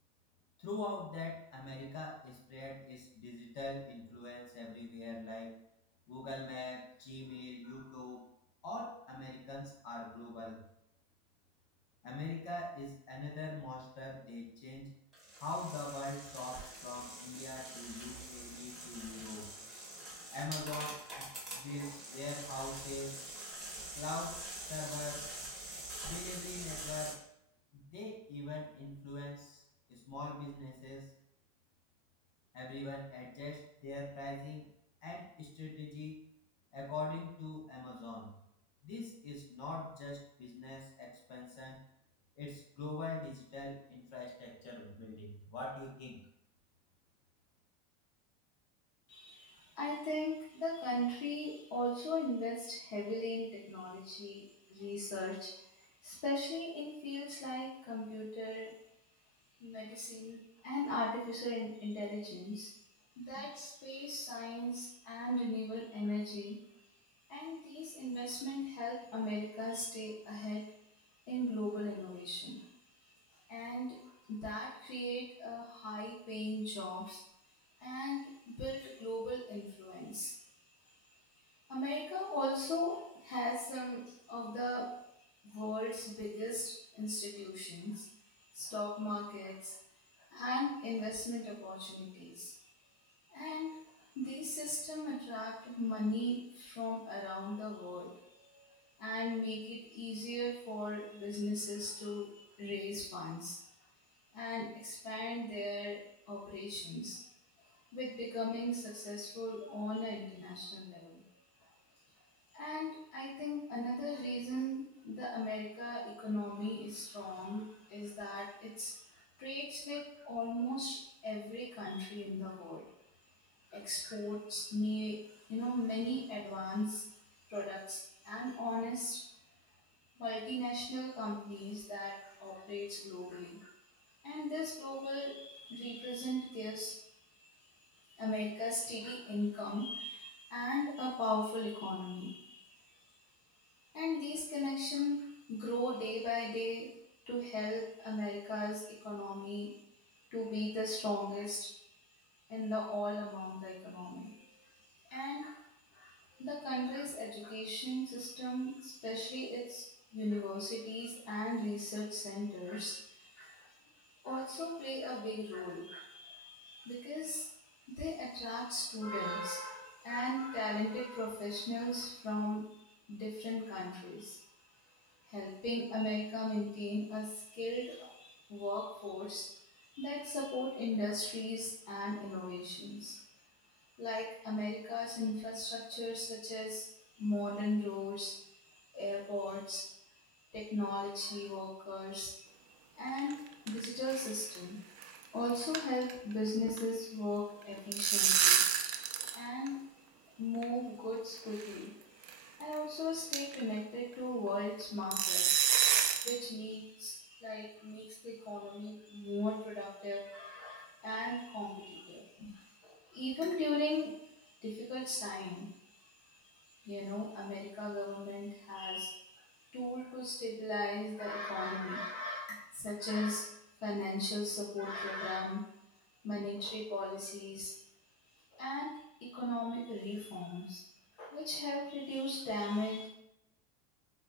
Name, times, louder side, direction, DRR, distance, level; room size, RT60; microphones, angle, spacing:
voice 1, 0.6-5.5 6.1-8.2 8.6-10.6 12.0-14.9 15.4-19.5 20.3-23.2 23.9-25.3 26.0-27.2 27.7-29.6 29.9-31.1 32.5-34.6 35.0-36.2 36.7-38.4 38.8-41.8 42.4-46.2, left 3 dB, 85° left, -2 dB, 1.1 m, -44 dB
sound 1, 15.1-27.1, right 1 dB, ahead, 0.9 m, -46 dB
voice 2, 49.1-58.7 59.6-62.7 63.2-66.6 67.3-70.6 71.3-72.7 73.5-77.2 77.8-80.3 81.7-84.9 85.4-88.1 88.5-89.8 90.2-92.5 93.3-93.8 94.1-98.7 99.0-103.6 104.3-106.0 106.3-107.2 107.9-111.2 112.5-122.8 123.7-127.2 127.5-129.2 130.2-133.7 134.2-136.9 137.4-137.5 138.1-143.0 143.9-146.9 147.3-149.7 150.3-151.7 152.5-172.6 173.1-174.4 175.2-183.2 184.0-189.9 190.2-190.3 190.5-192.5 192.9-198.7 199.3-199.8 200.4-225.6 226.2-227.8 228.5-228.9 229.2-230.8 231.2-233.1, left 1 dB, 70° left, -6 dB, 1.0 m, -39 dB
sound 2, 193.1-193.9 194.1-194.3 194.6-194.7 195.0-195.2 195.5-196.3 196.6-196.8 197.6-199.4 199.7-199.8 200.6-200.7 201.6-201.8 202.2-202.3 202.7-202.8 203.3-203.6 205.1-206.4, right 9 dB, 70° right, 0.4 m, -29 dB
4.0 x 2.6 x 2.2 m, 0.79 s
supercardioid pair, 165°, 21 cm